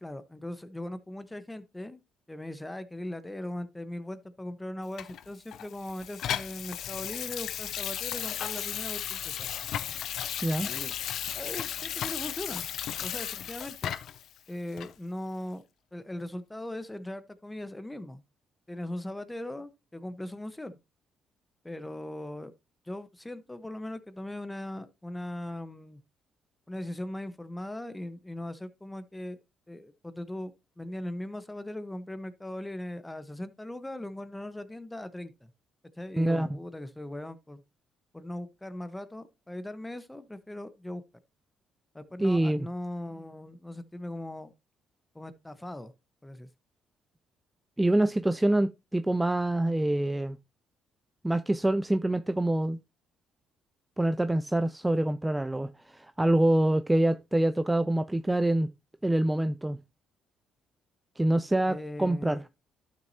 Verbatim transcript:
Claro, entonces yo conozco mucha gente que me dice, ay, querés latero, antes de mil vueltas para comprar una hueá, si está siempre como meterse en Mercado Libre, buscar zapatero y comprar la primera cuestión que sale. Ya. Y hay gente que le funciona. O sea, efectivamente, eh, no, el, el resultado es, entre hartas comillas, el mismo. Tienes un zapatero que cumple su función, pero yo siento por lo menos que tomé una, una, mm, una decisión más informada y, y no va a ser como que, eh, ponte tú, vendían el mismo zapatero que compré en Mercado Libre a sesenta lucas, lo encuentro en otra tienda a treinta. ¿Cachai? Y digo, Ya. puta que soy weón por, por no buscar más rato. Para evitarme eso, prefiero yo buscar. Para después no, a- Sí, no, no sentirme como, como estafado, por así decirlo. y una situación an- tipo más, eh, más que sol- simplemente como ponerte a pensar sobre comprar algo. Algo que ya te haya tocado como aplicar en, en el momento. Que no sea Eh, comprar.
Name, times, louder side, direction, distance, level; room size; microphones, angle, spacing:
voice 1, 0.0-2.0 2.3-9.5 10.6-10.9 11.3-12.7 13.0-13.9 14.5-15.6 15.9-18.2 18.7-20.8 21.6-22.5 22.8-26.0 26.7-29.4 29.7-35.5 36.0-37.6 38.1-41.0 41.9-44.5 45.1-45.9 46.2-46.5 61.7-62.5, left 1 dB, 10° left, 1.0 m, -39 dB
Water tap faucet / Sink (filling or washing), 5.0-14.3 14.8-14.9, left 10 dB, 70° left, 0.5 m, -35 dB
voice 2, 36.2-36.5 42.2-42.7 47.8-50.4 51.2-52.8 54.0-58.7 59.0-59.8 61.2-62.4, right 1 dB, 10° right, 0.4 m, -26 dB
11.5 x 6.3 x 2.8 m
supercardioid pair, 75°, 0 cm